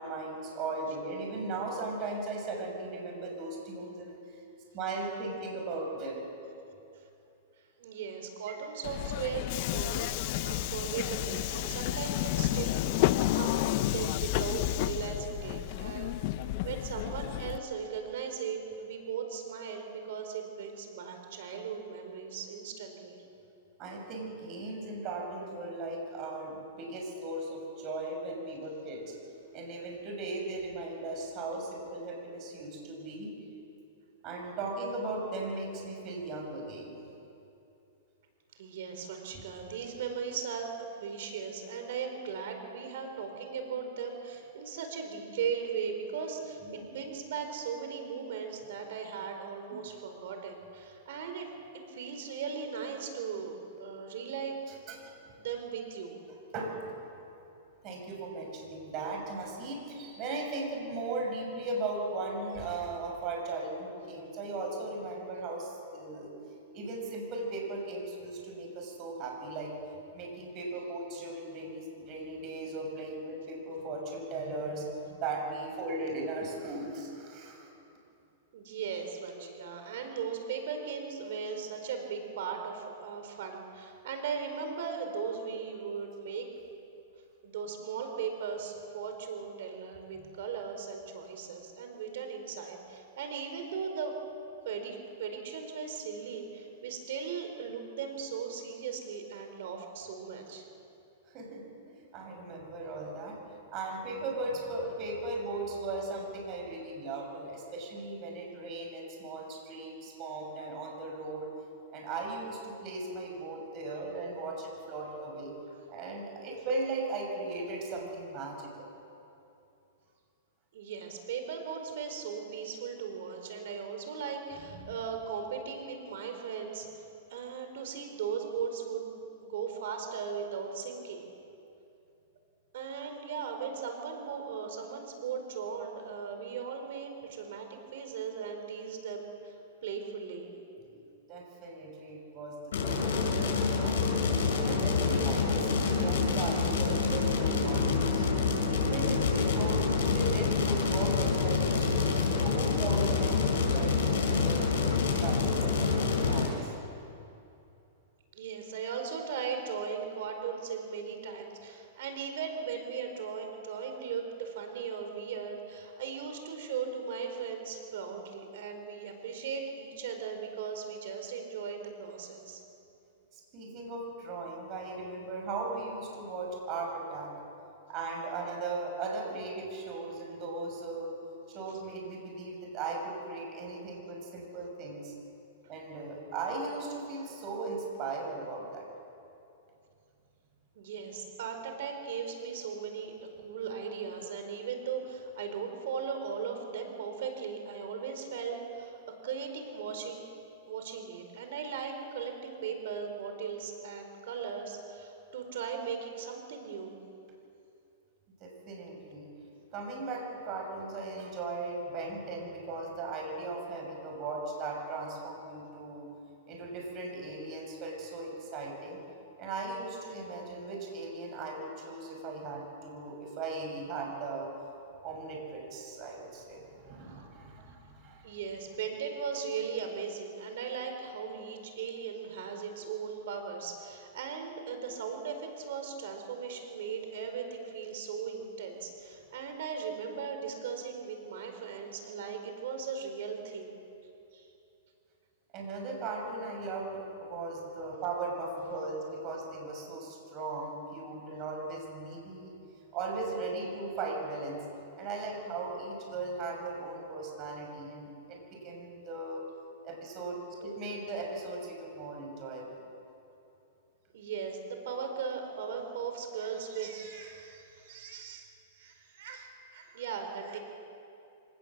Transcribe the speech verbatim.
minds all day. And even now, sometimes I suddenly remember those tunes and smile thinking about them. Yes, cotton songs were uh, unforgettable. Sometimes they still uh, stay without realizing it. And when someone else recognizes it, we both smile because it brings back childhood memories instantly. I think games in cartoons were like our biggest source of joy when we were kids. And even today, they remind us how simple happiness used to be. And talking about them makes me feel young again. Yes, Vanshika, these memories are precious, and I am glad we have talking about them in such a detailed way because it brings back so many moments that I had almost forgotten, and it it feels really nice to uh, relive them with you. Thank you for mentioning that, Jhansi. When I think more deeply about one uh, of our childhood games, I also remember how s- uh, even simple paper games used to make us so happy, like making paper boats during rainy rainy days or playing with paper fortune tellers that we folded in our schools. Yes, Vanchika, and those paper games were such a big part of our fun. And I remember those we would make those small papers fortune teller with colors and choices and written inside, and even though the predict- predictions were silly, we still looked them so seriously and laughed so much. I remember all that. And paper boats were paper boats were something I really loved, especially when it rained and small streams formed uh, on the road. And I used to place my boat there and watch it float away. And it felt like I created something magical. Yes, paper boats were so peaceful to watch, and I also like uh, competing with my friends uh, to see those boats would go faster without sinking. And yeah, when someone bo- uh, someone's boat drowned, uh, we all made dramatic faces and teased them playfully. Definitely, it was the case. And then we had this one cartoon called Retro Mornings. Even if it was even if it would work outside, it used to be so loud and exciting to hear the cartoons in our hands. Yes, I also tried drawing cartoons in many times, and even when we are drawing, drawing looked funny or weird, I used to show to my friends proudly, and we appreciate each other because we just enjoyed the process. Speaking of drawing, I remember how we used to watch Art Attack and another other creative shows, and those uh, shows made me believe that I could create anything with simple things. And uh, I used to feel so inspired about that. Yes, Art Attack gives me so many uh, cool ideas, and even though I don't follow all of them perfectly, I always felt uh, creating watching watching it. And I like collecting papers, bottles, and colors to try making something new. Definitely. Coming back to cartoons, I enjoyed Ben ten because the idea of having a watch that transformed you to into different aliens felt so exciting. And I used to imagine which alien I would choose if I had to if I had the Omnitrix, I would say. Yes, Benton was really amazing, and I liked how each alien has its own powers, and uh, the sound effects was transformation made everything feel so intense. And I remember discussing with my friends like it was a real thing. Another cartoon I loved was the Powerpuff Girls because they were so strong, cute, and always needy, always ready to fight villains. And I liked how each girl had her own personality, and it became the episode. It made the episodes even more enjoyable. Yes, the Power Girl, Powerpuff Girls were yeah, continue.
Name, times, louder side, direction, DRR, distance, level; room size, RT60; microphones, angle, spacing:
voice 1, 0.0-4.1 4.7-6.2 23.8-29.1 29.5-33.3 34.2-36.9 39.3-39.4 46.6-46.8 49.7-49.8 54.9-55.3 56.5-56.9 57.8-66.3 66.7-69.7 70.1-77.7 90.2-90.3 101.3-101.6 102.1-103.4 103.7-111.5 111.9-115.5 115.9-118.9 124.7-124.9 140.8-141.0 141.3-142.5 142.9-148.2 148.7-156.9 173.3-177.3 177.9-181.1 181.5-185.1 185.7-188.9 208.4-209.3 209.7-216.0 216.5-219.0 219.4-224.5 225.0-228.3 245.5-252.5 252.9-254.6 255.0-259.4 259.8-262.7, right 3 dB, 35° right, 1 dB, 6.8 m, -37 dB
voice 2, 7.8-10.1 10.4-16.2 16.6-23.2 38.5-40.7 41.0-51.5 51.9-54.6 55.4-56.2 78.5-86.5 87.4-94.1 94.6-100.7 120.7-126.9 127.3-129.1 129.4-131.3 132.7-139.5 139.8-140.6 145.8-146.2 151.0-151.1 158.3-172.6 190.7-199.0 199.2-200.2 200.7-206.9 228.2-243.8 244.3-244.5 264.1-270.6, right 6 dB, 65° right, 5 dB, 4.6 m, -38 dB
Subway metro underground, 8.8-17.6, left 15 dB, 50° left, 0.6 m, -31 dB
sound 1, 142.7-156.5, left 5 dB, 80° left, 6.5 m, -27 dB
24.5 x 19.0 x 7.6 m, 2.7 s
hypercardioid pair, 135°, 0 cm